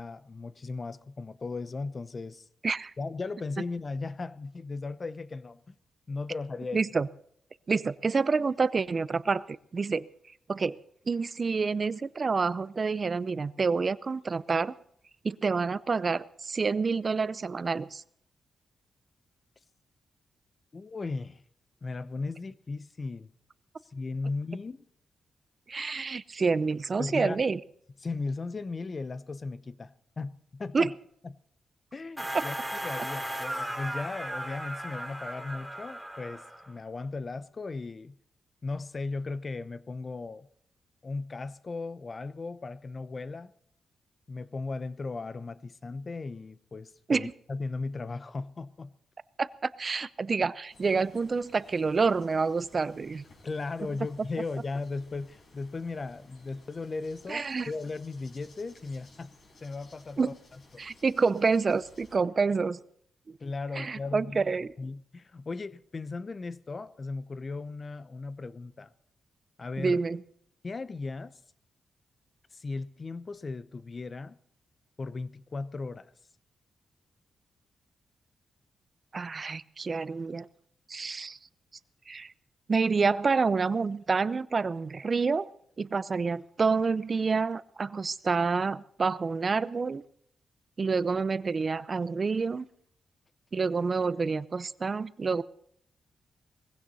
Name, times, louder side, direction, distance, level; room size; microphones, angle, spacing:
voice 1, 0.0-2.5 3.0-5.7 6.1-6.8 20.7-21.4 21.8-23.3 23.8-24.9 27.0-27.4 28.0-30.9 31.2-31.4 31.9-32.6 32.8-38.2 38.6-40.5 41.0-43.5 44.3-48.9 53.4-59.3 59.6-60.8 63.4-68.9 69.6-70.0 70.6-71.4 72.5-74.4 75.0-76.1, left 3 dB, 40° left, 0.8 m, -37 dB
voice 2, 6.7-7.1 7.7-10.1 10.5-10.8 11.1-14.7 15.2-18.0 25.7-27.6 30.7-30.9 47.1-47.3 49.4-53.2 57.3-57.7 60.2-60.3 60.8-62.8 63.3-63.4 63.8-64.7 69.8-70.2 79.1-80.5 80.9-81.4 82.1-82.3 82.7-85.5 85.8-90.0 90.8-92.6 93.5-95.4, right 4 dB, 45° right, 0.6 m, -28 dB
sound 1, 32.2-36.7, right 1 dB, 5° right, 2.6 m, -36 dB
sound 2, 50.7-62.2, left 2 dB, 65° left, 6.2 m, -58 dB
20.5 x 16.0 x 4.1 m
cardioid pair, 80°, 0 cm